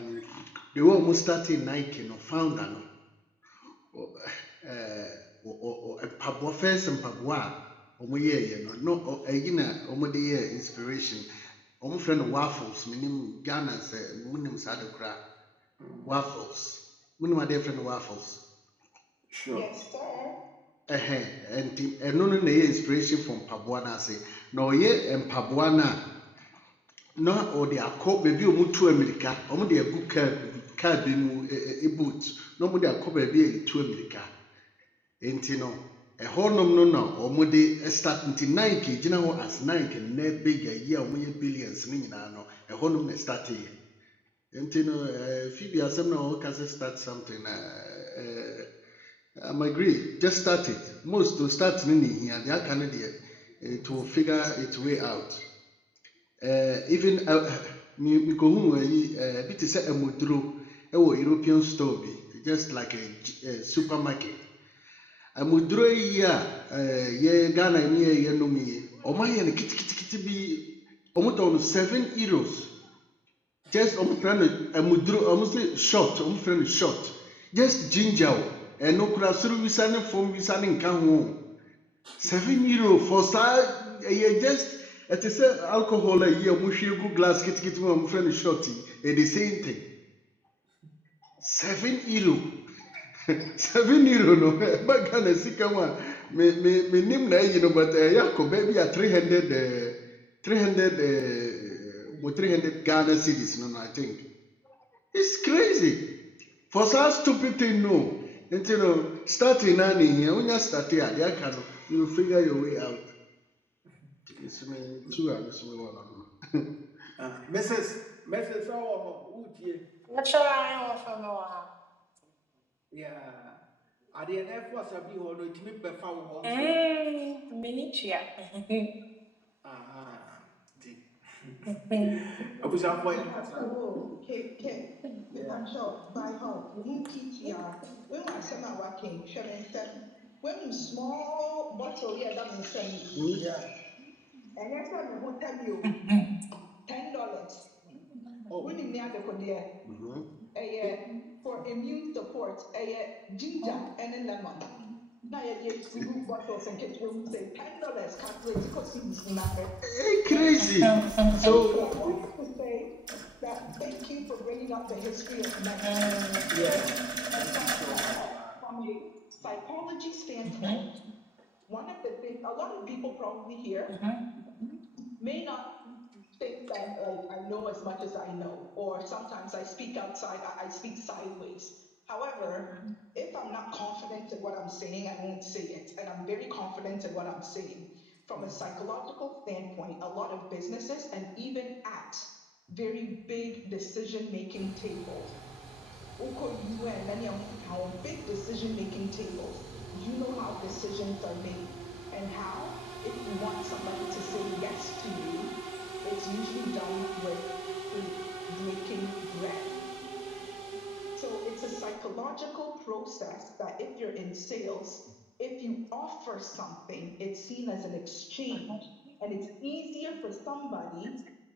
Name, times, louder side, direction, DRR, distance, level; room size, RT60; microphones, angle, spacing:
voice 1, 0.0-2.8 3.6-5.2 5.4-7.5 8.0-11.5 11.8-15.2 16.1-16.8 17.2-18.4 20.9-26.0 26.4-26.5 27.2-34.3 35.2-35.8 36.2-43.7 44.5-48.6 49.0-55.4 56.4-64.3 64.9-70.6 71.1-72.7 73.7-76.9 77.3-78.5 78.8-81.3 82.2-89.8 91.4-99.9 100.4-104.1 105.1-106.0 106.7-113.0 114.4-116.2 116.5-116.6 117.0-117.1 142.7-143.9 150.0-150.2 159.8-160.9 161.4-161.7, left 2 dB, 20° left, 4 dB, 0.6 m, -26 dB
voice 2, 15.8-16.2 19.3-19.6 53.6-54.0 63.8-63.9 73.6-74.0 77.5-78.0 82.0-82.5 92.9-93.0 102.1-102.6 113.8-114.0 114.3-115.2 117.2-118.0 118.2-119.8 122.9-123.6 124.1-126.7 129.6-130.4 130.8-131.0 131.2-131.7 132.0-133.6 135.3-135.7 140.8-140.9 143.3-143.7 148.5-148.7 150.8-150.9 160.3-160.5 161.5-162.2 163.7-163.8 166.4-167.0 167.4-168.6 188.3-188.7, right 2 dB, 55° right, 0 dB, 1.3 m, -37 dB
voice 3, 19.5-20.4 133.1-134.9 135.3-137.8 138.1-140.0 140.4-143.1 144.6-145.9 146.9-147.6 148.6-149.7 150.5-151.0 151.4-154.7 155.3-159.7 161.7-162.9 163.4-166.0 166.6-166.8 167.3-168.3 168.6-169.0 169.4-170.9 171.7-173.9 174.9-175.6 176.4-181.7 182.1-182.7 183.1-192.3 192.7-195.4 196.2-199.6 199.9-201.7 202.1-202.7 203.0-205.5 206.0-207.4 207.9-208.2 208.5-209.7 211.2-215.0 215.4-218.8 219.2-221.1, left 3 dB, 70° left, 3 dB, 1.1 m, -38 dB
voice 4, 120.1-121.7 126.4-128.9 131.5-132.7 133.6-134.1 135.0-135.7 136.2-136.8 137.4-137.6 137.9-138.0 138.3-138.5 144.3-144.4 145.8-146.3 147.8-148.9 150.0-150.3 150.9-151.2 153.6-153.8 154.8-155.5 160.3-161.6 162.0-162.1 163.8-164.0 164.6-164.7 165.8-166.5 167.0-167.1 170.4-170.8 173.9-174.2 174.6-174.8 175.9-176.2 182.4-182.9 206.0-206.1 216.9-217.0 218.5-218.8 219.0-219.2, right 1 dB, 25° right, 3 dB, 0.9 m, -31 dB
Slinky Foley, 158.2-159.8 160.2-162.3 163.1-164.4 164.9-168.2, right 3 dB, 40° right, 0.6 m, -36 dB
sound 1, 194.5-211.9, right 3 dB, 75° right, 1.3 m, -41 dB
13.5 x 4.9 x 2.6 m, 1.1 s
cardioid pair, 75°, 11 cm